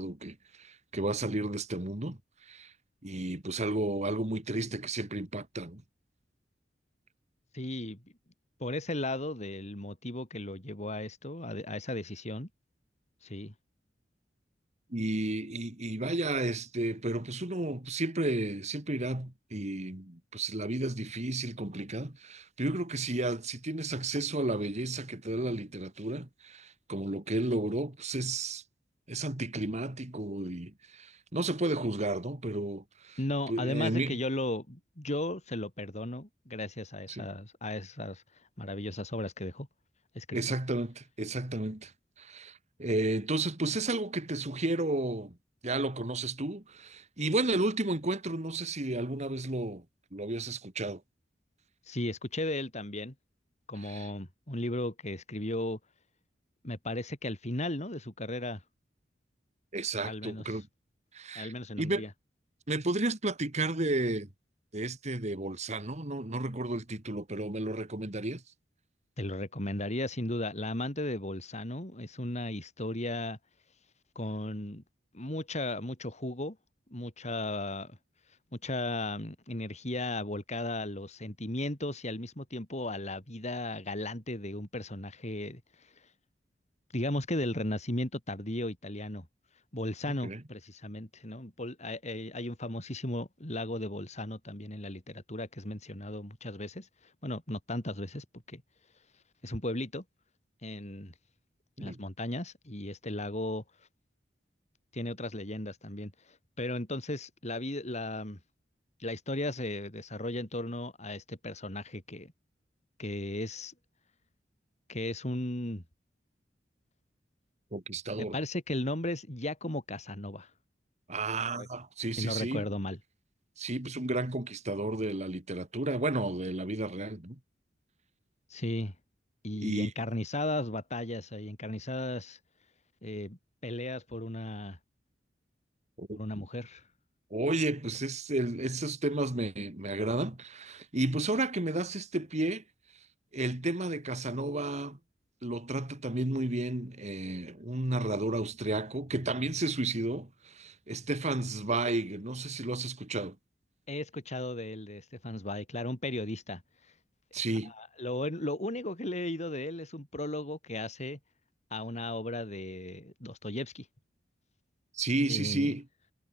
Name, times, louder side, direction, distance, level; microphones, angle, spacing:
voice 1, 0.0-2.7 3.0-5.8 14.9-28.6 29.1-33.2 33.5-34.2 37.1-37.3 40.3-41.9 42.2-45.4 45.6-49.8 50.1-51.0 53.8-54.1 59.7-60.7 61.1-62.0 62.7-64.3 64.7-68.4 90.2-90.4 101.8-102.0 117.7-118.4 121.1-122.6 123.6-127.4 129.6-129.9 136.0-136.2 137.3-142.6 143.3-145.0 145.4-153.4 157.3-157.7 164.9-165.8, right 2 dB, 40° right, 2.4 m, -32 dB
voice 2, 7.5-8.0 8.6-12.5 13.2-13.5 33.2-38.2 38.6-39.7 40.1-40.5 51.9-53.1 53.7-55.8 56.6-58.6 60.0-60.4 61.3-62.1 69.2-73.4 74.1-74.8 75.1-76.6 76.9-78.0 78.5-85.6 86.9-89.3 89.7-96.9 97.2-98.6 99.4-100.0 100.6-101.1 101.8-103.6 104.9-106.1 106.6-108.4 109.0-112.3 113.0-113.7 114.9-115.8 118.2-120.5 121.5-121.7 122.2-123.0 128.5-128.9 129.4-132.4 133.0-134.8 136.1-136.8 153.9-156.6 157.6-161.2 161.7-163.8 165.3-165.8, left 1 dB, 40° left, 4.9 m, -36 dB
head